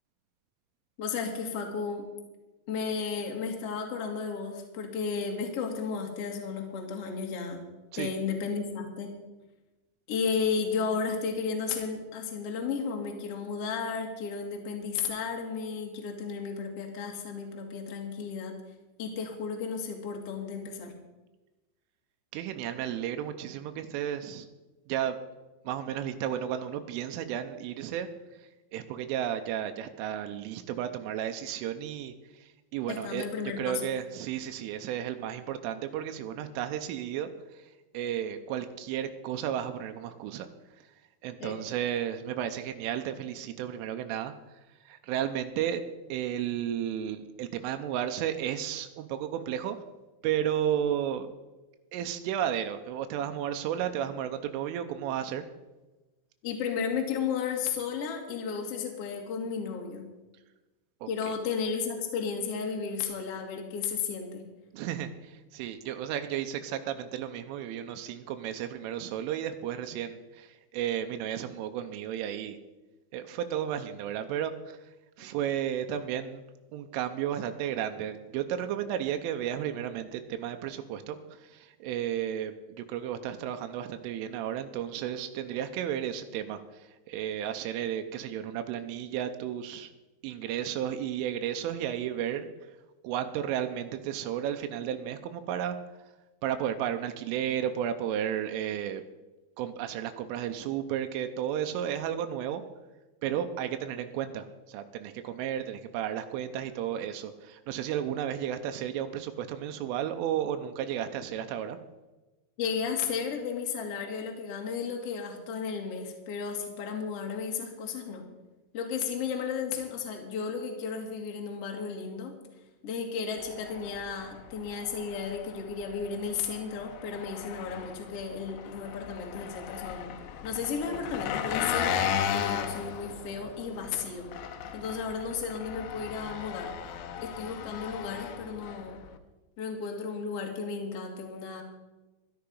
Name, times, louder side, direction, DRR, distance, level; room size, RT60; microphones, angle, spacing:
voice 1, 1.0-2.1 2.7-7.6 8.0-9.2 10.1-18.6 19.0-20.9 32.9-33.9 41.4-41.6 56.4-60.1 61.1-64.5 75.2-75.3 112.6-118.2 118.7-122.3 122.8-130.1 130.4-134.3 134.7-136.7 137.2-139.0 139.6-141.6, left 6 dB, 50° left, 2 dB, 2.0 m, -33 dB
voice 2, 22.3-24.5 24.9-25.2 25.6-28.1 28.4-33.3 33.6-40.5 41.2-45.8 46.1-49.8 50.2-51.3 51.9-55.4 61.0-61.1 64.7-72.6 73.1-74.9 75.2-76.4 76.7-89.9 90.2-92.7 93.0-95.8 96.4-99.0 99.6-102.6 103.2-111.8, right 10 dB, 90° right, 8 dB, 3.2 m, -33 dB
Engine, 123.4-139.2, left 9 dB, 80° left, 3.4 m, -36 dB
13.0 x 11.5 x 5.4 m, 1.1 s
omnidirectional pair, 5.7 m